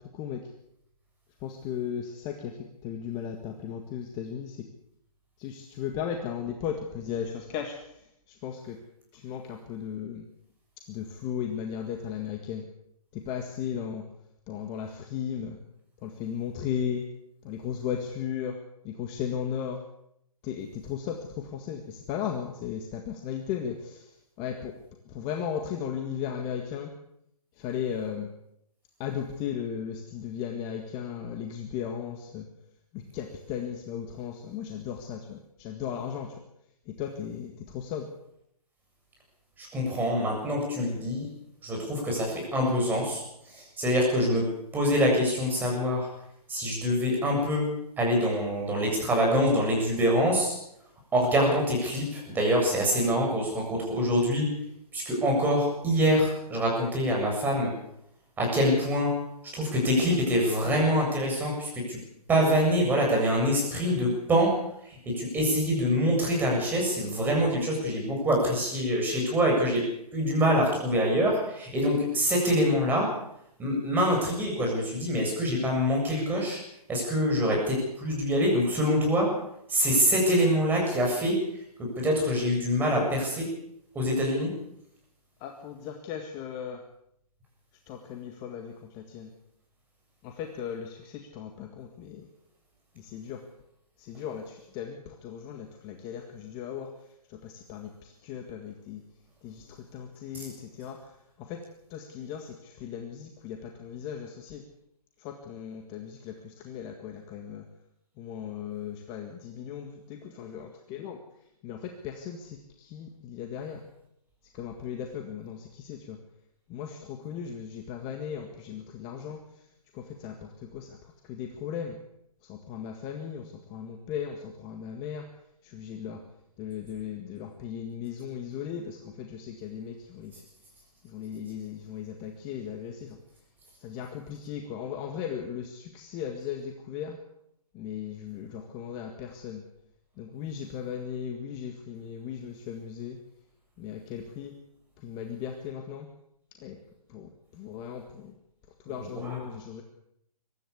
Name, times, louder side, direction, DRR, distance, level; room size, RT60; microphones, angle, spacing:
voice 1, 1.4-4.6 5.4-8.8 9.1-10.3 10.9-12.6 13.1-14.0 14.5-15.6 16.0-17.1 17.4-18.6 18.8-19.8 20.4-24.7 25.1-27.0 27.6-28.3 29.0-32.5 32.9-36.4 36.9-38.1 85.4-86.8 87.9-89.3 90.2-92.3 93.0-93.4 94.0-96.9 97.3-99.0 99.4-101.1 101.4-101.6 101.9-104.7 105.2-107.7 108.2-111.2 111.6-113.8 114.5-116.2 116.7-119.4 119.9-121.0 121.2-122.0 122.4-125.3 125.6-126.2 126.6-130.4 131.0-133.2 133.8-137.2 137.7-139.6 140.2-143.2 143.8-144.6 145.0-146.1 146.6-146.8 147.1-148.3 148.9-149.8, left 8 dB, 20° left, 4 dB, 1.8 m, -36 dB
voice 2, 39.6-41.3 41.6-44.5 44.7-46.1 46.5-47.7 48.0-50.5 51.1-54.5 54.9-57.7 58.4-59.1 59.5-62.0 62.3-69.8 70.1-73.1 73.6-76.6 76.9-79.3 79.7-81.4 81.8-83.5 83.9-84.5 149.0-149.4, equal, 10° right, 0 dB, 7.4 m, -25 dB
23.5 x 14.0 x 8.4 m, 0.76 s
hypercardioid pair, 145°, 20 cm